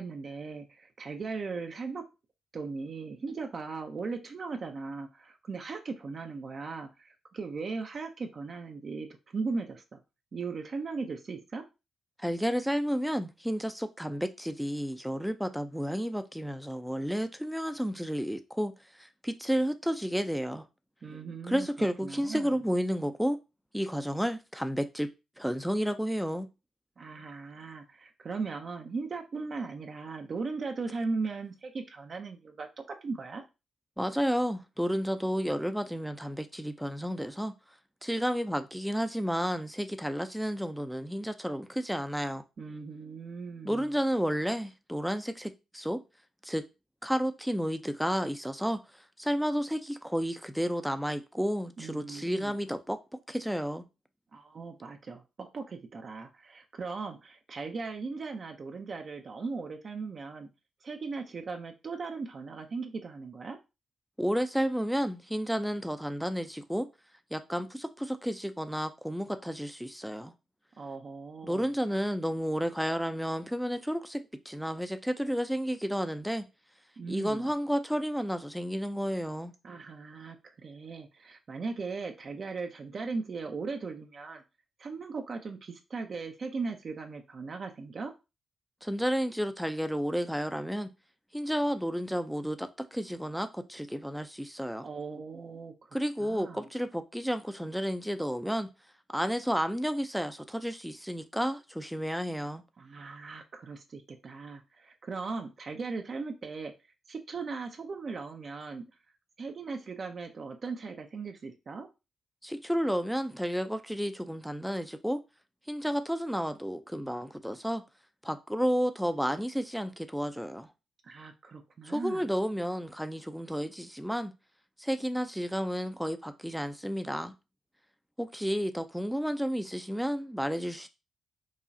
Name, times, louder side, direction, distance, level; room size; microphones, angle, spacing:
voice 1, 0.0-2.0 2.5-10.0 10.3-11.6 21.0-21.7 22.0-22.5 27.0-33.4 42.6-43.9 51.8-52.5 54.3-60.5 60.8-63.6 70.8-71.7 77.0-77.5 79.6-84.4 84.8-88.1 94.8-96.7 102.8-106.7 107.1-108.9 109.4-111.9 121.0-122.3, right 4 dB, 50° right, 0.6 m, -38 dB
voice 2, 12.2-18.7 19.0-20.7 21.5-23.4 23.7-25.1 25.4-26.5 34.0-37.5 38.0-42.4 43.6-46.0 46.4-46.6 47.0-53.0 53.3-53.8 64.2-66.9 67.3-70.3 71.4-76.4 77.1-79.5 88.8-90.9 91.3-94.9 95.9-98.7 99.1-102.6 112.4-115.2 115.7-117.8 118.2-120.7 121.8-124.3 124.8-127.3 128.2-130.9, equal, ahead, 0.5 m, -31 dB
4.8 x 2.4 x 2.7 m
hypercardioid pair, 40°, 0 cm